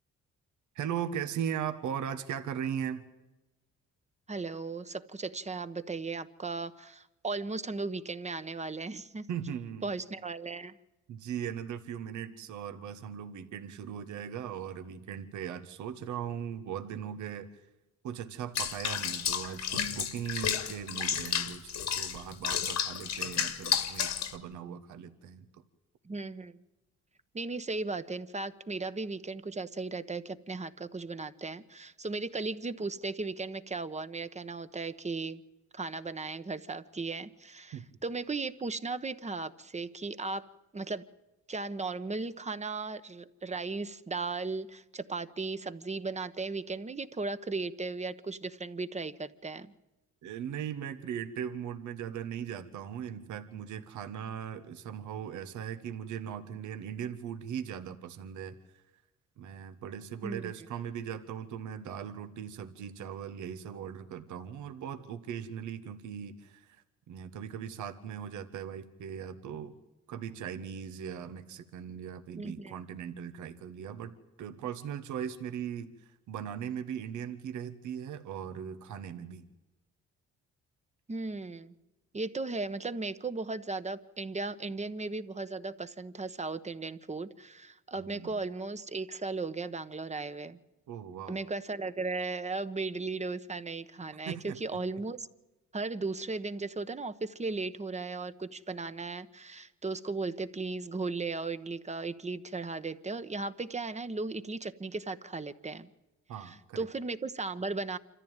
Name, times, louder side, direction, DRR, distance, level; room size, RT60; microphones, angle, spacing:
voice 1, 0.7-3.0 9.3-9.9 11.1-17.6 18.0-25.5 37.7-37.9 50.2-58.8 59.4-69.8 70.1-79.5 88.0-88.3 90.9-91.4 94.3-94.8 106.3-106.8, right 8 dB, 80° right, 9 dB, 1.5 m, -39 dB
voice 2, 4.3-9.3 9.8-10.8 26.0-26.6 27.3-35.4 35.7-41.0 41.5-49.7 60.2-60.5 72.4-72.8 81.1-81.7 82.1-90.6 91.3-95.3 95.7-105.9 106.4-108.0, right 3 dB, 25° right, 11 dB, 1.1 m, -36 dB
Water / Bathtub (filling or washing), 18.5-24.4, left 8 dB, 65° left, 1.9 m, -32 dB
26.5 x 14.0 x 9.1 m, 1.0 s
cardioid pair, 90°, 29 cm